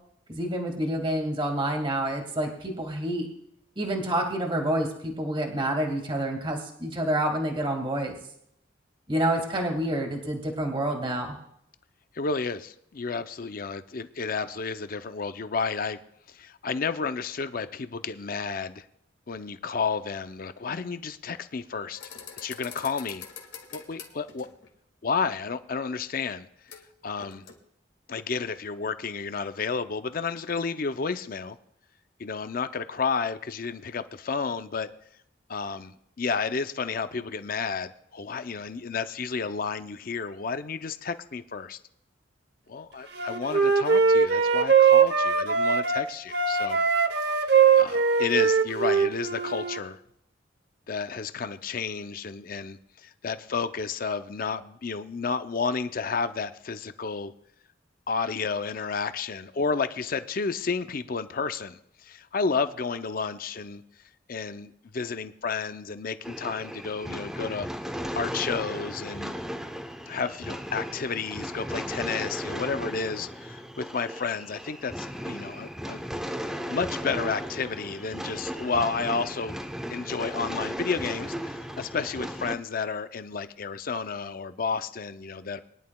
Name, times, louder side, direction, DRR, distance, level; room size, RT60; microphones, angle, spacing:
voice 1, 0.3-3.3 3.8-8.1 9.1-11.3, right 1 dB, 30° right, 2 dB, 1.9 m, -28 dB
voice 2, 12.1-16.0 16.3-18.9 19.3-22.0 22.4-23.2 23.7-24.5 25.0-26.5 27.0-27.4 28.1-31.6 32.2-34.9 35.5-41.8 42.7-46.8 47.8-50.0 50.9-57.3 58.1-63.8 64.3-67.7 68.1-69.3 70.1-76.0 76.7-79.6 79.9-85.6, left 5 dB, 50° left, 11 dB, 0.5 m, -31 dB
sound 1, 21.9-24.7 26.7-26.9 27.2-27.6, left 7 dB, 80° left, 2.0 m, -44 dB
Wind instrument woodwind instrument, 43.2-46.1 46.3-49.8, right 5 dB, 60° right, 0.9 m, -21 dB
sound 2, 66.2-82.6, equal, 5° right, 0.8 m, -36 dB
22.5 x 10.5 x 2.3 m, 0.74 s
head